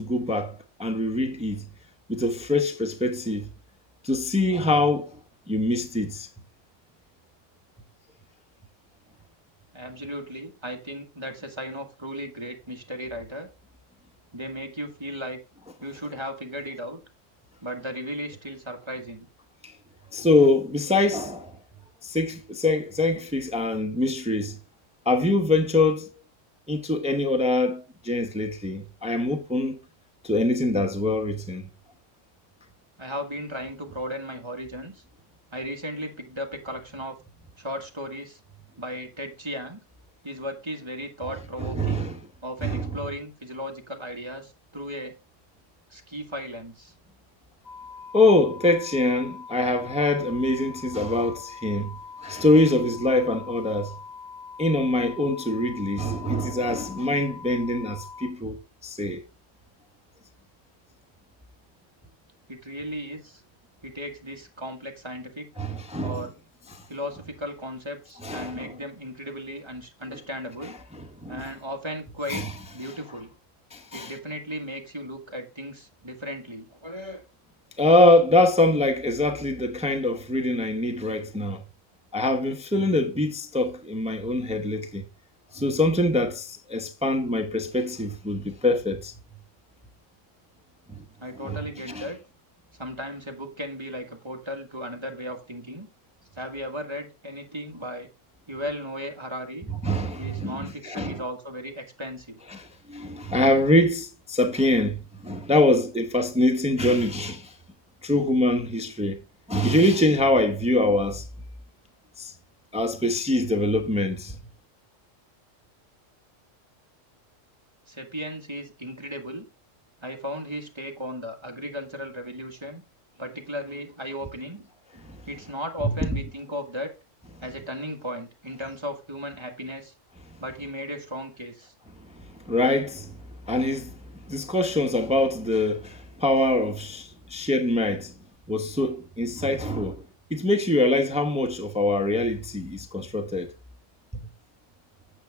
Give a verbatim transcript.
go back and reread it with a fresh perspective to see how you missed it. Absolutely. I think that's a sign of truly great mystery writer. They make you feel like you should have figured it out, but the reveal is still surprising. So, besides science science- science fiction and mysteries, have you ventured into any other genres lately? I am open to anything that's well written. I have been trying to broaden my horizons. I recently picked up a collection of short stories by Ted Chiang. His work is very thought provoking, often exploring physiological ideas through a sci-fi lens. Oh, Tetian, I have heard amazing things about him, stories of his life and others. In on my own to read list, it is as mind bending as people say. It really is. He takes these complex scientific or philosophical concepts and make them incredibly un- understandable and often quite beautiful. It definitely makes you look at things differently. Uh, that sounds like exactly the kind of reading I need right now. I have been feeling a bit stuck in my own head lately, so something that expand my perspective would be perfect. I totally get that. Sometimes a book can be like a portal to another way of thinking. Have you ever read anything by Yuval Noah Harari? His non-fiction is also very expensive. I have read *Sapien*. That was a fascinating journey thr- through human history. It really changed how I view our s- our species development. Sapiens is incredible. I found his take on the agricultural revolution particularly eye-opening. It's not often we think of that as a turning point in terms of human happiness, but he made a strong case. Right? And his discussions about the power of sh- shared might was so insightful. It makes you realize how much of our reality is constructed.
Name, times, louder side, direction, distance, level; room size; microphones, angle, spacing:
voice 1, 0.0-1.7 2.1-3.5 4.0-5.2 5.5-6.3 19.6-19.7 20.1-21.6 22.0-24.6 25.1-26.1 26.7-29.8 30.2-31.7 41.6-42.2 42.6-42.9 48.1-52.0 52.2-53.9 54.6-59.2 65.6-66.2 66.7-66.8 68.2-68.7 71.2-71.5 72.3-72.5 73.7-74.1 77.8-81.6 82.1-85.0 85.5-89.1 91.4-91.6 91.9-92.1 99.7-101.2 102.5-107.5 108.0-109.2 109.5-111.2 112.2-112.3 112.7-114.4 125.8-126.2 132.4-133.2 133.5-134.0 134.3-138.1 138.5-140.0 140.3-143.5, left 1 dB, 5° right, 0.8 m, -24 dB
voice 2, 9.7-13.5 14.3-15.4 15.8-17.0 17.6-19.3 33.0-35.0 35.5-37.2 37.6-38.4 38.8-39.8 40.2-42.0 42.4-45.1 45.9-46.9 62.5-63.4 63.8-65.5 66.0-66.3 66.9-70.7 71.3-73.3 73.9-77.2 91.2-92.2 92.7-95.9 96.4-98.1 98.5-99.7 100.2-102.4 117.9-119.5 120.0-122.8 123.2-124.7 124.9-126.9 127.4-129.9 130.4-131.7, equal, 20° right, 1.5 m, -36 dB
sound 1, 47.6-58.3, left 5 dB, 35° left, 1.7 m, -43 dB
8.9 x 7.8 x 3.4 m
omnidirectional pair, 1.3 m